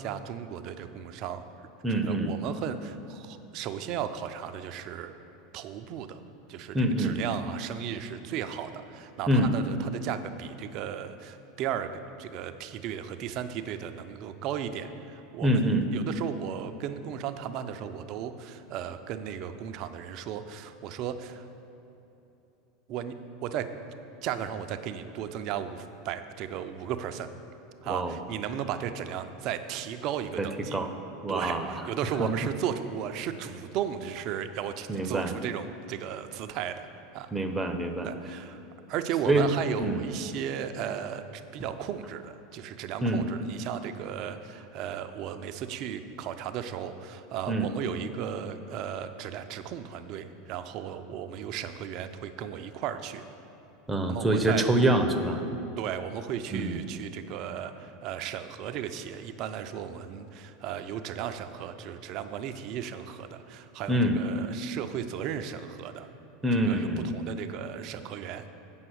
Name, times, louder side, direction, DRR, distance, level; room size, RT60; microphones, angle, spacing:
voice 1, 0.0-1.4 1.9-5.2 5.5-6.2 6.5-11.9 12.2-21.5 22.9-23.1 23.4-23.7 24.2-27.3 27.8-30.8 31.3-37.3 38.0-38.6 38.9-53.2 54.0-54.6 55.8-66.1 66.7-68.5, right 9 dB, 55° right, 9 dB, 0.5 m, -35 dB
voice 2, 1.8-2.3 6.7-7.2 9.3-9.5 15.4-15.8 27.9-28.2 30.4-30.9 31.2-31.8 32.2-32.3 34.9-35.3 37.3-38.1 39.2-39.5 39.8-40.0 43.0-43.2 47.5-47.7 53.9-55.4 56.5-56.8 63.9-64.2 66.4-67.2, right 1 dB, 15° right, 6 dB, 0.8 m, -25 dB
7.8 x 5.5 x 6.3 m, 2.9 s
hypercardioid pair, 90°, 0 cm